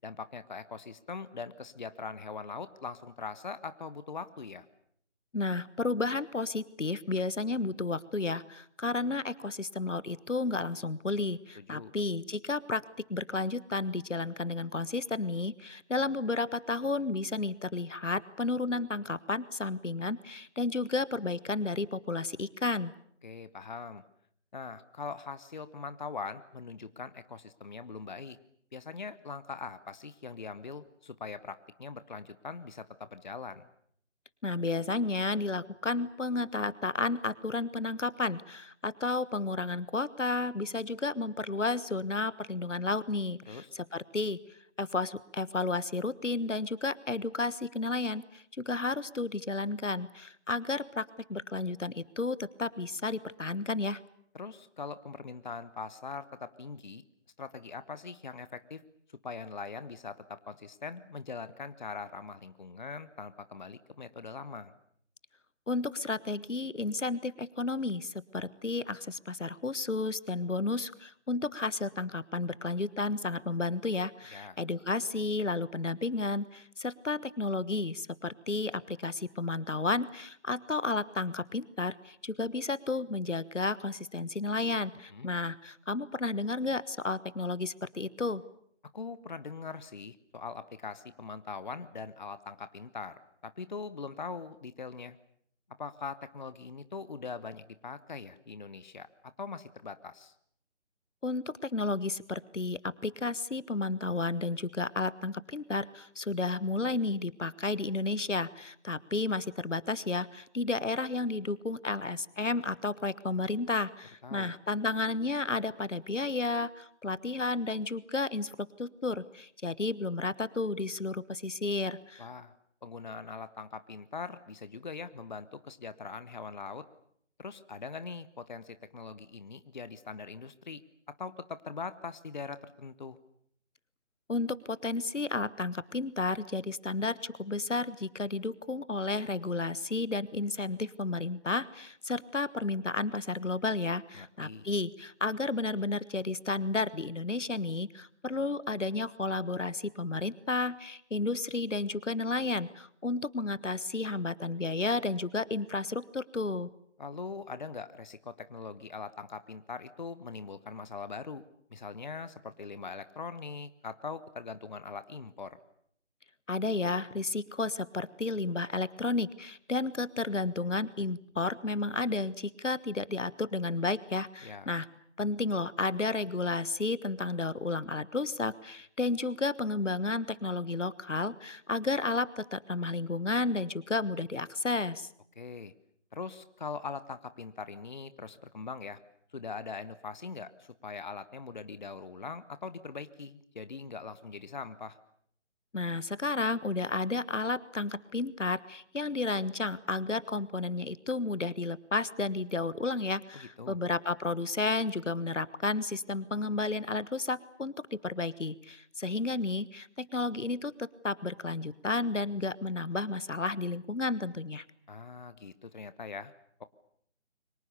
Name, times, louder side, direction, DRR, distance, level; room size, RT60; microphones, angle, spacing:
voice 1, 0.0-4.7 11.6-11.9 23.2-24.0 24.5-28.4 28.7-33.7 43.5-43.7 54.3-57.0 57.4-58.8 59.2-64.7 74.3-74.6 85.1-85.3 88.9-95.2 95.8-99.1 99.4-100.3 114.2-114.5 122.2-122.5 122.8-126.9 127.4-130.8 131.1-133.2 144.1-144.7 157.0-161.4 161.7-165.6 174.4-174.7 185.4-185.7 186.1-189.0 189.3-195.0 203.3-203.8 214.9-216.3, left 5 dB, 40° left, 14 dB, 1.0 m, -42 dB
voice 2, 5.3-12.8 13.1-22.9 34.4-54.0 65.7-88.4 101.2-122.3 134.3-156.7 166.5-174.9 175.2-185.1 195.7-214.6, left 3 dB, 80° left, 18 dB, 1.4 m, -32 dB
29.5 x 24.0 x 6.9 m, 0.67 s
figure-of-eight pair, 155°, 36 cm